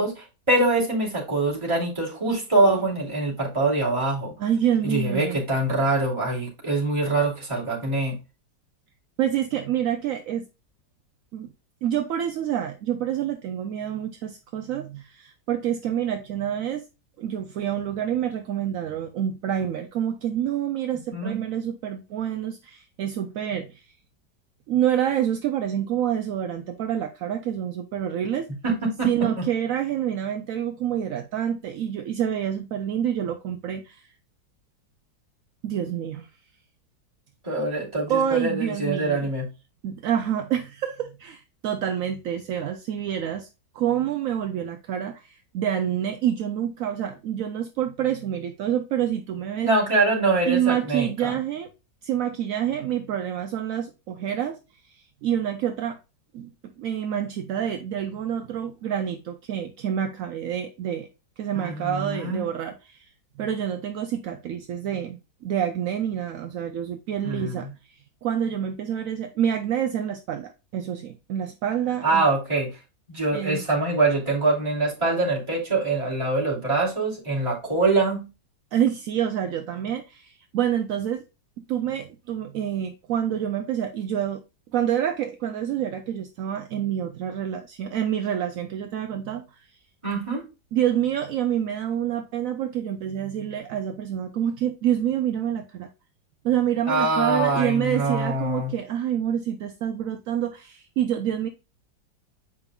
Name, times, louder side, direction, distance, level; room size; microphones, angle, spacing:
voice 1, 0.0-4.3 4.8-8.2 21.1-21.4 28.6-29.5 37.4-39.5 49.6-51.3 61.5-62.5 67.2-67.7 72.0-72.7 73.1-78.3 90.0-90.4 96.9-98.7, right 2 dB, 15° right, 2.9 m, -24 dB
voice 2, 4.4-5.4 9.2-10.5 11.3-11.5 11.8-16.8 17.2-23.9 24.7-28.5 29.0-34.1 35.6-36.3 38.1-39.3 39.8-43.5 43.7-49.7 50.5-51.7 52.0-54.6 54.9-56.0 56.3-61.1 61.4-63.1 63.4-72.3 73.3-73.6 78.7-81.2 81.7-84.4 84.7-89.7 90.7-95.9 96.4-101.5, right 10 dB, 65° right, 0.8 m, -27 dB
8.2 x 5.2 x 2.3 m
omnidirectional pair, 1.9 m